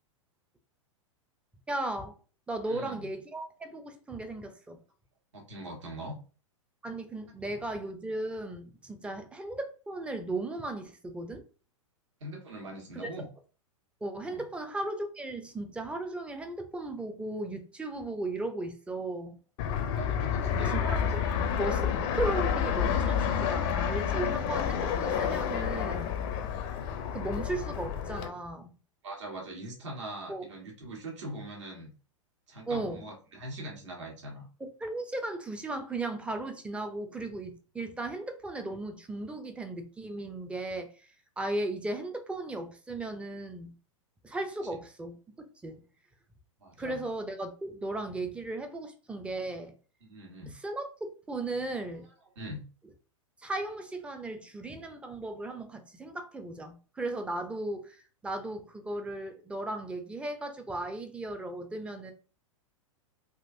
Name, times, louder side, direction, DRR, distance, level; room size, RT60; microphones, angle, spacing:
voice 1, 1.7-2.1 2.5-4.8 6.8-11.4 13.0-13.1 14.0-19.4 20.7-21.3 21.6-26.1 27.1-28.7 30.3-30.4 32.7-33.1 34.8-43.8 44.2-45.8 46.8-49.7 50.5-50.9 51.3-52.1 53.4-62.1, right 2 dB, 5° right, 6 dB, 0.5 m, -36 dB
voice 2, 2.7-3.1 5.3-6.2 9.0-9.1 12.2-13.3 14.2-14.5 20.0-20.8 29.0-31.9 32.5-34.5 46.6-47.1 50.0-50.5 52.3-52.7, right 1 dB, 65° right, 0 dB, 1.3 m, -42 dB
Fixed-wing aircraft airplane, 19.6-28.3, left 8 dB, 45° left, 0.6 m, -29 dB
3.6 x 2.5 x 2.6 m, 0.38 s
figure-of-eight pair, 100°, 17 cm